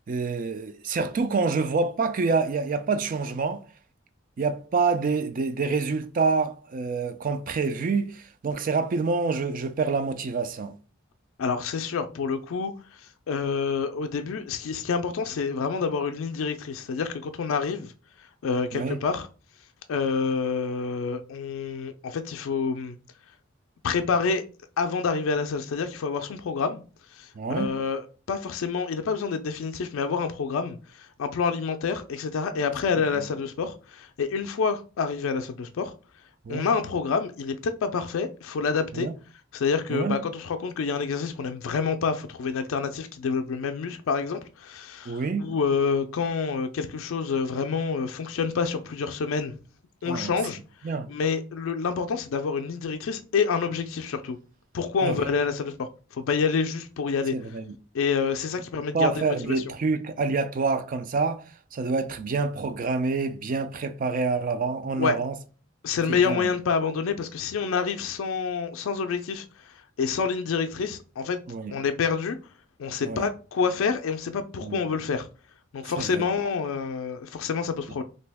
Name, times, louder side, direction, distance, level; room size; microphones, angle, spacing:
voice 1, 0.1-3.6 4.4-10.7 18.7-19.0 27.4-27.7 36.4-36.7 38.9-39.1 39.9-40.2 45.1-45.5 50.0-50.3 50.8-51.1 55.0-55.2 57.3-57.8 58.8-65.4 66.1-66.5 71.5-71.7 73.0-73.3 74.6-74.8 76.0-76.2, right 4 dB, 45° right, 0.4 m, -27 dB
voice 2, 11.4-17.9 18.2-19.3 19.9-23.0 23.8-24.4 24.8-26.8 27.1-35.9 36.5-39.1 39.5-49.6 50.0-54.4 54.7-57.4 57.9-59.6 65.0-65.1 65.8-71.4 71.7-72.4 72.8-75.3 75.7-78.0, left 5 dB, 80° left, 0.4 m, -28 dB
2.9 x 2.7 x 3.4 m
head